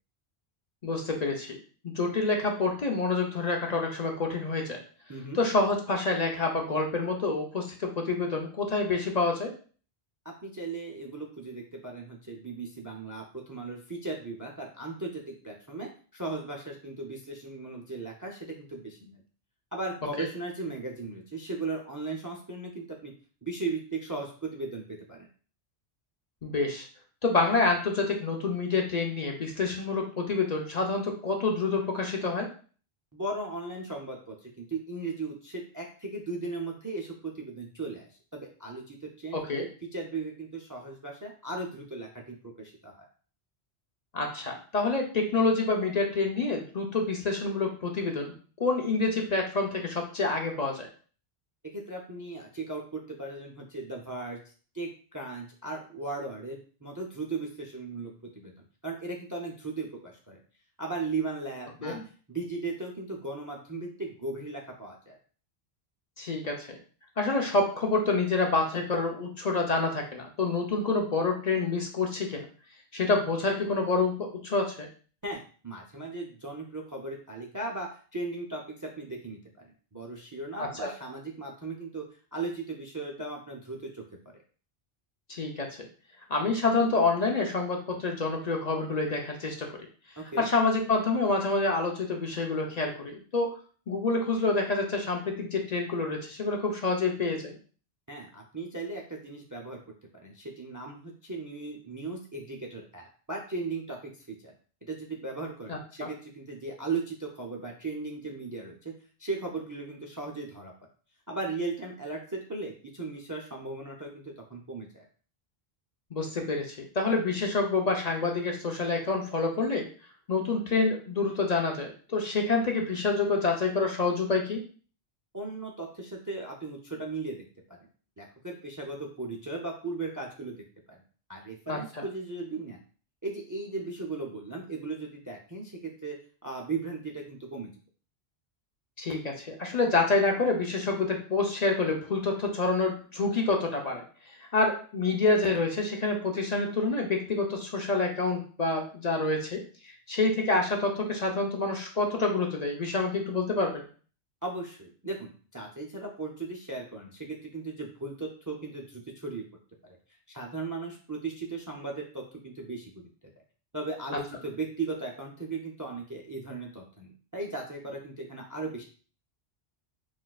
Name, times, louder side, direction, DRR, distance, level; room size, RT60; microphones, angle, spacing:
voice 1, 0.8-1.6 1.8-4.8 5.3-9.5 20.2-20.3 26.4-26.8 27.2-32.5 39.3-39.6 44.1-48.3 48.6-50.9 61.8-62.0 66.2-66.7 67.2-72.5 72.9-74.9 80.6-80.9 85.3-85.7 86.3-89.7 90.4-93.5 93.9-97.6 105.7-106.1 116.1-119.8 120.3-124.6 131.7-131.8 139.0-144.0 144.5-153.8, left 3 dB, 45° left, 1 dB, 0.7 m, -27 dB
voice 2, 5.1-5.4 10.2-19.2 19.7-23.1 23.4-25.3 33.1-43.0 51.6-54.4 54.7-58.5 58.8-60.4 60.8-62.0 62.3-65.2 75.2-82.0 82.3-84.0 84.3-84.4 90.2-90.5 98.1-99.8 100.1-104.5 104.8-108.9 109.2-110.7 111.3-115.0 125.3-127.9 128.2-130.6 130.9-131.0 131.3-132.8 133.2-136.2 136.4-137.7 154.4-159.5 160.3-163.0 163.7-168.8, right 3 dB, 25° right, 1 dB, 0.4 m, -37 dB
6.1 x 2.5 x 2.3 m, 0.40 s
omnidirectional pair, 1.1 m